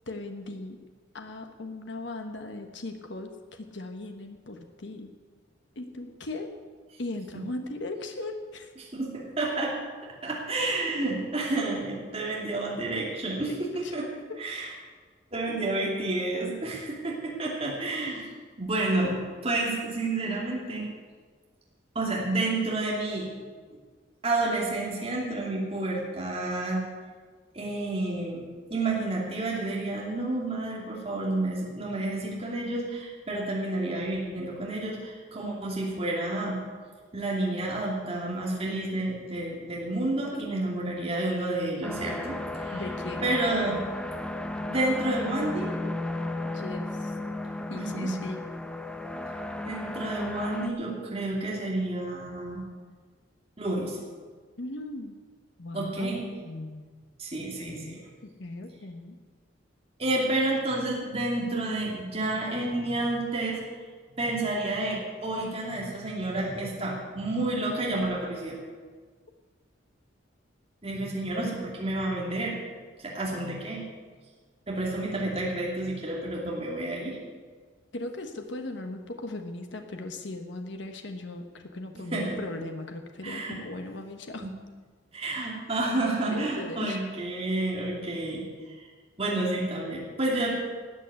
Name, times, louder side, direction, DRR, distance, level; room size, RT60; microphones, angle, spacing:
voice 1, 0.1-0.8 1.1-5.1 5.8-6.5 7.0-8.7 13.5-14.0 40.3-40.4 42.7-43.3 46.5-47.2 47.7-48.4 54.6-55.2 55.6-56.8 57.5-59.2 77.9-84.5 85.7-85.8 86.3-87.0, left 2 dB, 70° left, 5 dB, 1.1 m, -38 dB
voice 2, 8.9-9.7 10.2-14.0 14.4-14.7 15.3-18.2 18.6-20.9 21.9-23.3 24.2-26.8 27.5-28.4 28.7-36.6 37.1-42.8 43.2-43.9 44.7-45.7 47.7-48.2 49.6-52.6 53.6-54.0 55.7-56.2 57.2-58.1 60.0-63.6 64.1-68.6 70.8-72.6 73.0-73.8 74.7-77.2 82.1-82.4 83.2-83.5 84.4-84.5 85.1-88.8 89.2-90.5, right 2 dB, 30° right, -4 dB, 2.6 m, -30 dB
sound 1, 41.8-50.7, left 1 dB, 5° left, 0.6 m, -34 dB
13.0 x 8.4 x 8.2 m, 1.5 s
head